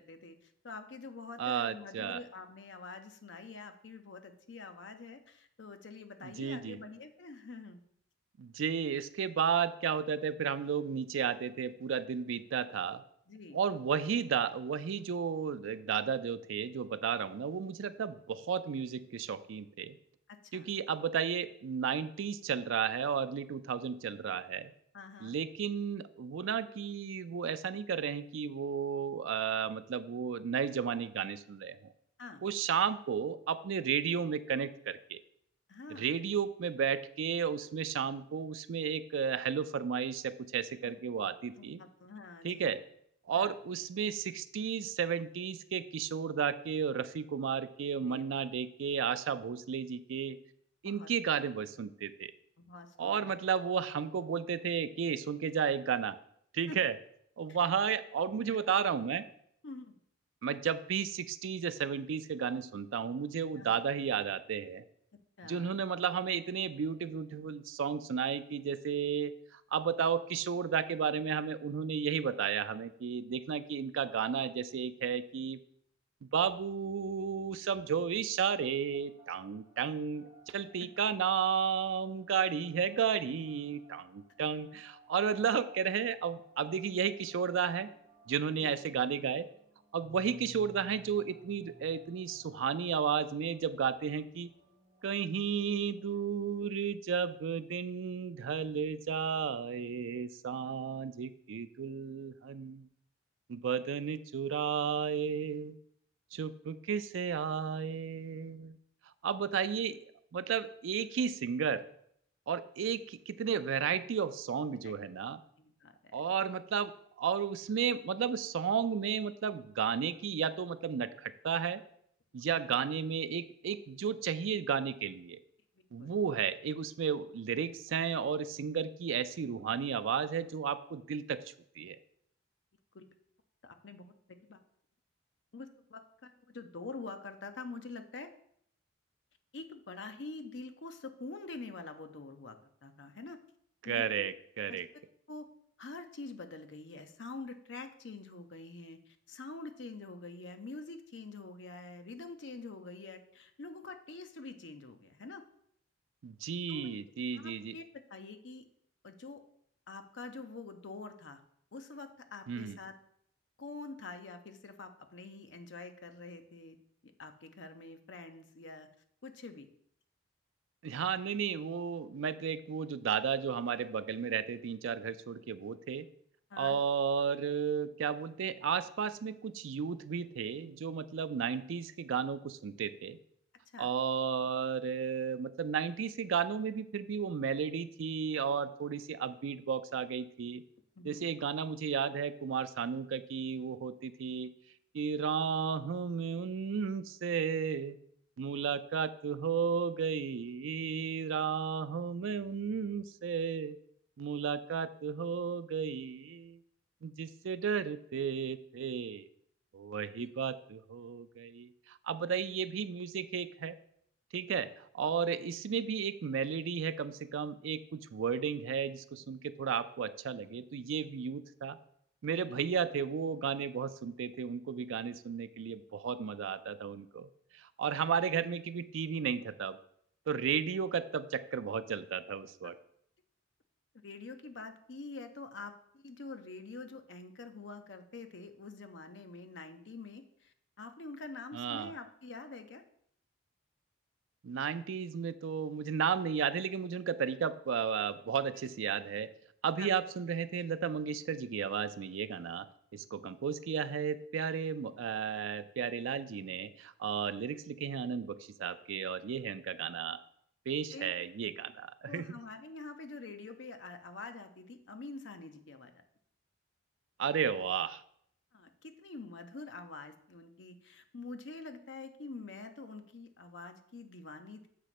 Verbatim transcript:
करते थे। तो आपकी जो बहुत अच्छा। मधुर आपने आवाज़ सुनाई है, आपकी भी बहुत अच्छी आवाज़ है। तो चलिए बताइए जी, आगे जी। बढ़िए फिर? जी, इसके बाद क्या होता था फिर हम लोग नीचे आते थे, पूरा दिन बीतता था जी। और वही दा वही जो एक दादा जो थे, जो बता रहा हूँ ना, वो मुझे लगता है बहुत म्यूज़िक के शौकीन थे। अच्छा। क्योंकि अब बताइए नाइंटीज़ चल रहा है और अर्ली टू थाउज़ेंड चल रहा है। हाँ, हाँ। लेकिन वो ना कि वो ऐसा नहीं कर रहे हैं कि वो अ, मतलब वो नए ज़माने के गाने सुन रहे हों। हाँ। वो शाम को अपने रेडियो में कनेक्ट करके हाँ। रेडियो में बैठ के उसमें शाम को उसमें एक हेलो फरमाइश या कुछ ऐसे करके वो आती थी, हाँ ठीक जी। है? और हाँ। उसमें सिक्सटीज़ सेवेंटीज़ के किशोर दा के और रफ़ी कुमार के और जी, मन्ना डे के, आशा भोसले जी के, बहुत इनके गाने बस सुनते थे। बहुत और सुंदर। मतलब वो हमको बोलते थे कि सुन के जा एक गाना, ठीक है? वहाँ और मुझे बता रहा हूँ मैं हुँ, मैं जब भी सिक्सटीज़ या सेवेंटीज़ के गाने सुनता हूँ, मुझे वो हाँ, दादा ही याद आते हैं, अच्छा। जिन्होंने मतलब हमें इतने ब्यूटी ब्यूटीफुल सॉन्ग सुनाए कि जैसे अब बताओ किशोर दा के बारे में हमें उन्होंने यही बताया हमें कि देखना कि इनका गाना जैसे एक है कि बाबू समझो इशारे टंग टंग चलती का नाम गाड़ी है गाड़ी टंग टंग और मतलब कह रहे हैं अब अब देखिए यही किशोर दा है जिन्होंने जी, ऐसे गाने गाए अब वही किशोर दा हैं जो इतनी अ, इतनी सुहानी आवाज़ में जब गाते हैं कि कहीं दूर जब दिन ढल जाए साँझ की दुल्हन बदन चुराए चुपके से आए। अब बताइए मतलब एक ही सिंगर और एक ही कितने वैरायटी ऑफ सॉन्ग जो है ना सही बात है। और मतलब और उसमें मतलब सॉन्ग में मतलब गाने की या तो मतलब नटखटता है या गाने में एक एक जो चाहिए गाने के लिए, बिल्कुल, वो है। एक उसमें लिरिक्स हैं और सिंगर की ऐसी रूहानी आवाज़ है जो आपको दिल तक छूती है। बिल्कुल, बिल्कुल, आपने बहुत सही बात उस वक़्त का वो जो दौर हुआ करता था, मुझे लगता है एक बड़ा ही दिल को सुकून देने वाला वो दौर हुआ करता था, है ना? लेकिन करेक्ट, आजकल करेक्ट। तो हर चीज़ बदल गई है, साउंड ट्रैक चेंज हो गए हैं, साउंड चेंज हो गई है, म्यूज़िक चेंज हो गया है, रिदम चेंज हो गई है, लोगों का टेस्ट भी चेंज हो गया है ना? जी, तो जी, आप जी, जी। ये बताइए कि जो आपका जो वो दौर था, उस वक़्त हुँ, आपके हुँ। साथ कौन था या फिर सिर्फ़ आप अपने ही एन्जॉय कर रहे थे? या आपके घर में फ्रेंड्स या कुछ भी? हाँ, नहीं, नहीं, वो मैं तो एक वो जो दादा जो हमारे बगल में रहते तीन चार घर छोड़ के वो थे हाँ, और क्या बोलते हैं आस-पास में कुछ यूथ भी थे जो मतलब नाइंटीज़ के गानों को सुनते थे। अच्छा, और अ, मतलब नाइंटीज़ के गानों में भी फिर भी वो मेलोडी थी और थोड़ी-सी अपबीट बॉक्स आ गई थी। हुँ, जैसे एक गाना मुझे याद है कुमार सानू का कि वो होती थी कि राह में उनसे मुलाकात हो गई, राह में उनसे मुलाकात हो गई, जिससे डरते थे वही बात हो गई। अब बताइए ये भी म्यूज़िक एक है, ठीक है? और इसमें भी एक मेलोडी है कम से कम, एक कुछ वर्डिंग है जिसको सुन के थोड़ा आपको अच्छा लगे, तो ये भी यूथ था। मेरे भैया थे वो गाने बहुत सुनते थे, उनको भी गाने सुनने के लिए बहुत मज़ा आता था उनको। और हमारे घर में क्योंकि टीवी नहीं था तब, तो रेडियो का तब चक्कर बहुत चलता था उस हाँ, वक़्त। रेडियो की बात की है तो आपकी जो रेडियो जो एंकर हुआ करते थे उस ज़माने में नाइंटी में, आपने उनका नाम सुना है? हाँ, आपको याद है क्या? नाइंटीज़ में तो मुझे नाम नहीं याद है लेकिन मुझे उनका तरीका प अ, बहुत अच्छे से याद है। अभी हाँ, आप सुन रहे थे लता मंगेशकर जी की आवाज़ में ये गाना, इसको कंपोज़ किया है प्यारे म अ, प्यारे लाल जी ने और लिरिक्स लिखे हैं आनंद बख्शी साहब के और ये है उनका गाना, पेश है एक ये गाना। तो हमारे यहाँ पे जो रेडियो पे अ, आवाज़ आती थी, अमीन साहनी जी की आवाज़ आती थी। अरे वाह! हाँ, कितनी मधुर आवाज़ थी उनकी। मुझे लगता है कि मैं तो उनकी आवाज़ की दीवानी थी।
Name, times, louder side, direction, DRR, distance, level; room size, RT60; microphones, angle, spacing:
voice 1, 0.0-7.8 13.3-13.6 20.3-20.7 24.9-25.4 32.2-32.4 35.7-36.1 40.8-40.9 41.5-42.8 43.4-43.5 48.0-48.3 50.8-51.1 52.6-53.3 56.7-56.8 57.6-57.7 59.6-59.9 63.6-63.8 65.1-65.7 80.8-80.9 88.6-88.7 114.8-115.0 115.6-115.9 126.0-126.1 132.9-133.0 133.6-134.6 135.5-138.3 139.5-143.4 143.8-144.3 144.7-145.0 145.3-145.5 145.8-155.4 156.7-156.9 157.3-158.7 159.0-159.4 159.9-161.4 161.7-162.9 163.6-166.8 167.2-168.9 169.2-169.7 176.5-176.8 183.7-183.9 191.0-191.3 210.2-210.3 222.5-222.6 232.6-232.8 234.0-242.8 249.8-249.9 260.9-261.1 262.1-265.9 268.5-274.7, left 3 dB, 65° left, 8 dB, 0.7 m, -46 dB
voice 2, 1.4-2.2 6.2-6.8 8.4-13.0 13.5-20.0 20.5-24.7 25.2-31.9 32.4-35.2 35.9-41.8 42.4-42.8 43.3-50.4 50.8-52.3 53.0-56.2 56.5-57.0 57.4-59.2 60.4-64.8 65.4-75.6 76.2-87.9 88.3-89.5 89.9-94.5 95.0-102.9 103.5-105.8 106.3-108.8 109.2-111.9 112.5-115.4 116.1-116.9 117.2-121.8 122.3-125.4 125.9-131.4 131.8-132.0 143.8-144.9 156.2-157.8 162.5-162.8 170.8-176.1 176.6-183.2 183.8-190.6 191.0-194.5 194.9-198.0 198.4-203.8 204.2-206.6 207.0-209.3 209.7-213.8 214.3-221.8 222.2-227.3 227.5-229.8 230.3-232.8 241.5-241.9 244.4-249.3 249.6-252.7 252.9-260.2 260.7-262.3 267.2-268.0, right 7 dB, 80° right, 14 dB, 0.4 m, -33 dB
sound 1, 78.5-96.3, right 1 dB, 35° right, 1.1 m, -60 dB
7.5 x 3.0 x 5.8 m, 0.68 s
head